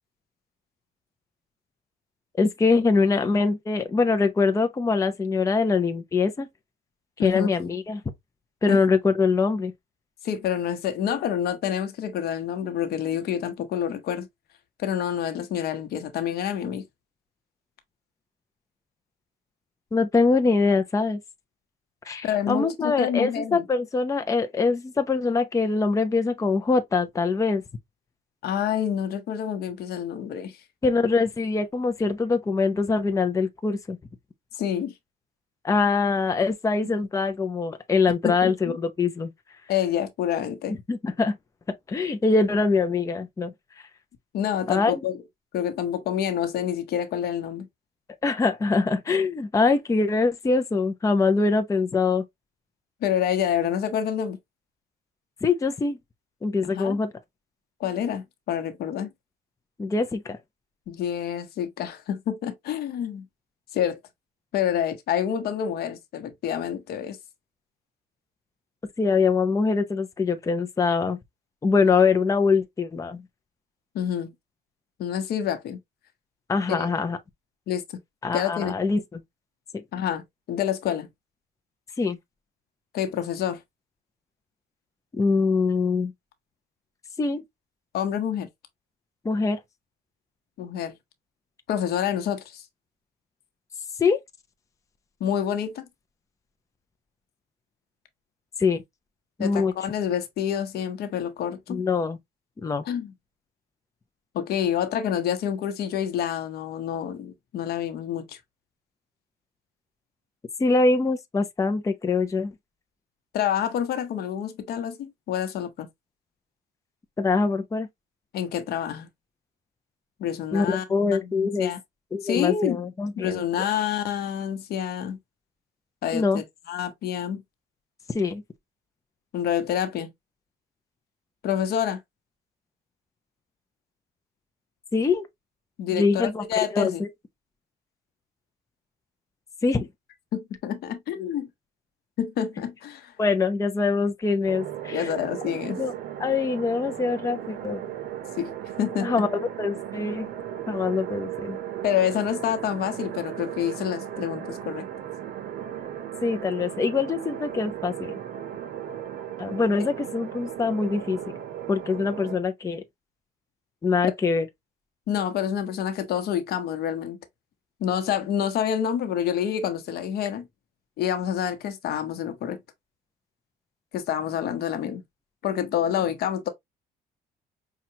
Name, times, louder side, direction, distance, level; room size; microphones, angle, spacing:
voice 1, 2.4-6.5 7.2-8.0 8.6-9.7 19.9-21.2 22.1-27.6 30.8-34.0 35.6-39.3 40.7-41.4 41.9-43.5 44.7-45.0 48.2-52.2 55.4-56.0 56.4-57.1 59.8-60.4 69.0-71.2 71.6-73.2 76.5-77.2 78.2-79.2 79.7-79.8 82.0-82.2 85.1-86.1 87.2-87.4 89.2-89.6 94.0-94.2 98.6-98.8 99.4-99.7 101.7-102.2 102.6-102.8 110.6-112.5 117.2-117.9 120.5-121.7 122.1-123.4 126.1-126.4 128.1-128.4 134.9-135.3 135.9-137.1 139.6-139.9 143.2-145.1 145.7-145.9 146.2-147.8 149.0-150.3 150.7-151.6 156.2-158.1 159.4-161.2 161.7-162.8 163.8-164.5, left 4 dB, 20° left, 0.6 m, -23 dB
voice 2, 10.2-14.3 14.8-16.8 22.2-23.6 28.4-30.6 34.6-34.9 38.2-38.8 39.7-40.8 44.3-45.2 45.5-47.7 53.0-54.4 56.6-57.0 57.8-59.1 60.9-63.3 63.7-64.0 64.5-67.2 73.9-74.3 75.0-75.8 76.7-76.9 77.7-77.8 78.3-78.8 79.9-80.2 80.5-81.1 82.9-83.6 87.9-88.5 90.6-90.9 91.7-92.6 95.2-95.9 99.4-101.8 102.9-103.1 104.3-108.4 113.3-115.9 118.3-119.1 120.2-121.8 122.2-122.9 123.2-125.2 126.0-127.4 129.3-130.1 131.4-132.0 135.8-137.0 140.3-141.5 142.2-143.1 144.9-145.8 148.4-148.5 148.8-149.2 151.8-154.8 164.0-164.1 165.1-167.2 167.8-170.5 171.0-172.6 173.9-175.0 175.4-176.5, left 9 dB, 70° left, 1.0 m, -28 dB
sound 1, 144.5-162.4, right 10 dB, 70° right, 0.8 m, -36 dB
5.6 x 2.4 x 2.8 m
cardioid pair, 110°, 17 cm